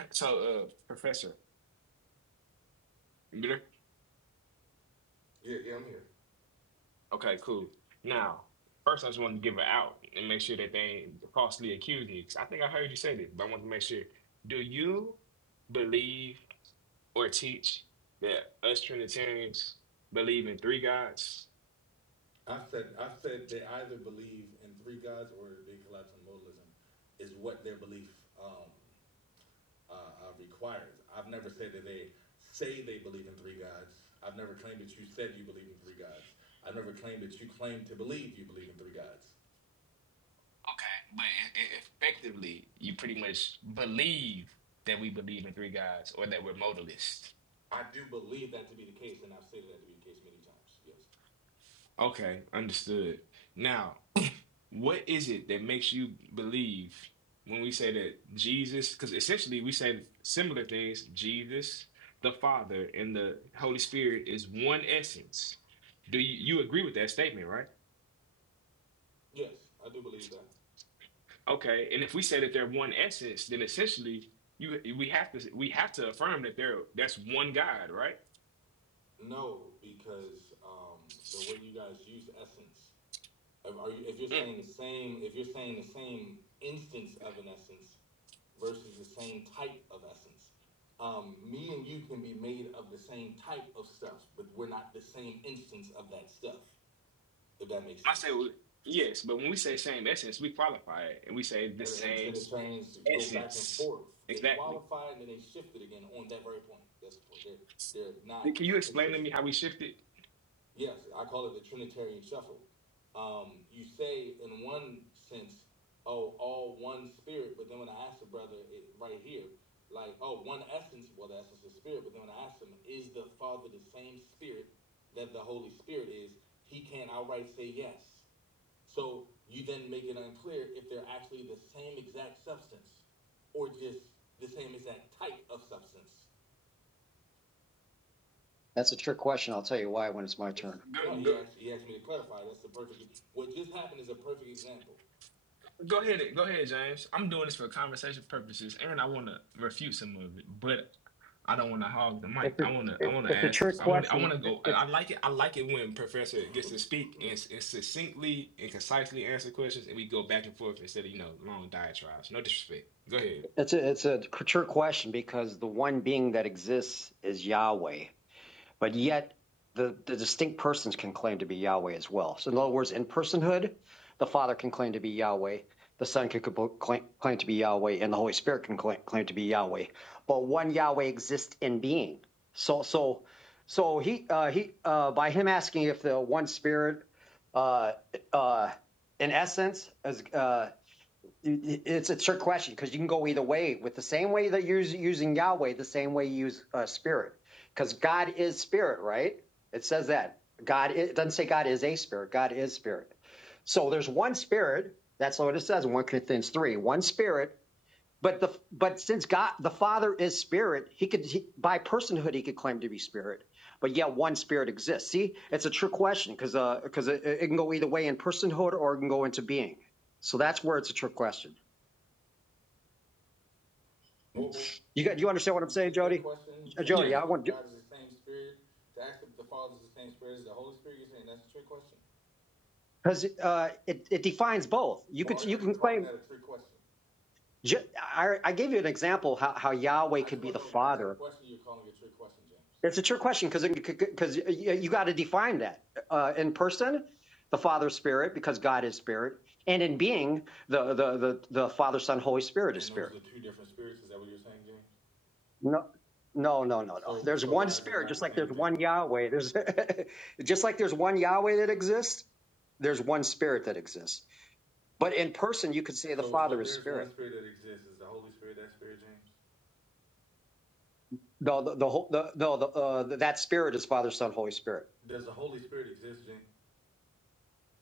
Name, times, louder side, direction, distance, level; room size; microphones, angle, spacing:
voice 1, 0.0-1.4 3.3-3.6 7.1-7.7 8.0-8.4 8.9-14.1 14.4-15.2 15.7-16.4 17.1-17.8 18.2-19.7 20.1-21.4 40.6-44.5 44.9-47.3 52.0-54.4 54.7-57.1 57.5-65.6 65.8-67.7 70.2-70.3 71.5-74.3 74.6-78.2 81.2-81.6 84.3-84.5 89.2-89.3 98.0-98.6 98.8-102.3 103.1-103.8 104.3-104.8 107.3-107.4 107.8-107.9 108.4-109.9 140.9-141.4 145.8-150.9 151.5-163.5 226.9-227.2, right 6 dB, 65° right, 0.7 m, -33 dB
voice 2, 5.4-6.1 22.5-26.7 27.2-28.9 29.9-39.3 47.7-51.0 69.3-70.5 79.2-82.9 83.6-88.0 88.5-90.5 91.0-96.7 97.6-98.2 101.8-107.6 107.9-108.5 108.9-109.0 110.7-112.6 113.1-115.6 116.1-119.5 119.9-124.7 125.1-126.3 126.7-128.2 128.9-133.0 133.5-134.1 134.4-136.2 140.6-145.0 156.4-156.7 157.2-157.3 224.3-224.7 225.0-225.2 225.6-228.6 228.9-231.9 235.2-236.8 240.2-242.7 252.8-254.9 257.0-258.7 266.1-269.2 275.0-276.4, right 2 dB, 25° right, 5.9 m, -44 dB
voice 3, 138.8-140.8 152.4-152.7 153.0-154.3 163.7-168.1 168.3-169.3 169.8-175.6 176.0-182.2 182.6-183.4 183.7-187.0 187.5-188.8 189.2-190.7 191.4-199.4 199.7-200.3 200.6-204.9 205.2-207.5 208.2-219.7 220.2-221.5 224.6-224.7 225.0-226.2 226.8-227.4 233.0-236.0 237.6-241.1 242.8-247.0 247.5-249.3 249.7-253.1 255.6-255.9 256.3-262.2 262.8-264.2 265.0-267.0 271.4-274.8, equal, ahead, 0.6 m, -30 dB
20.5 x 8.0 x 4.2 m
head